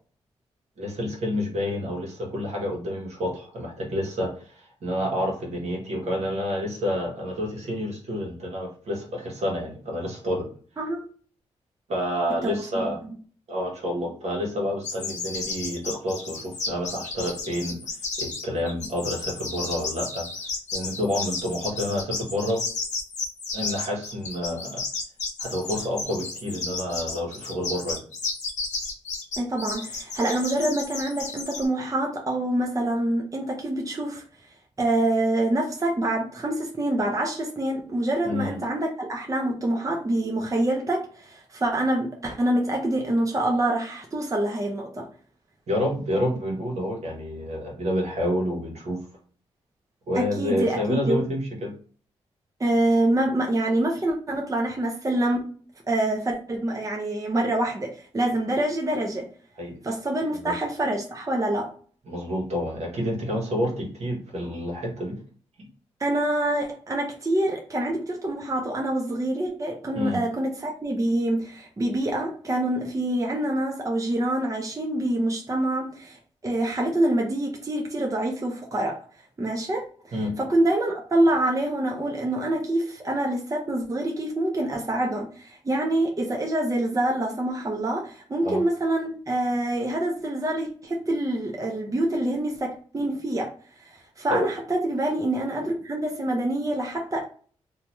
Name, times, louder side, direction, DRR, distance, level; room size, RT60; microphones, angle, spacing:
voice 1, 0.8-10.5 11.9-13.0 13.5-17.8 18.2-20.3 20.7-22.6 23.5-24.8 25.4-28.0 38.2-38.6 45.7-49.0 50.1-51.7 59.6-59.8 60.4-60.5 62.1-65.2 69.9-70.2 80.1-80.4 88.4-88.6 94.3-94.5, left 1 dB, 65° right, -1 dB, 1.2 m, -29 dB
voice 2, 12.4-13.1 29.4-34.2 34.8-45.1 50.1-51.2 52.6-55.5 55.9-59.3 59.8-61.7 66.0-79.0 79.4-93.5 93.8-97.2, right 1 dB, 25° right, 0 dB, 0.7 m, -26 dB
sound 1, 14.8-31.6, left 4 dB, 75° left, 1.0 m, -32 dB
2.8 x 2.3 x 2.9 m, 0.43 s
cardioid pair, 55°, 12 cm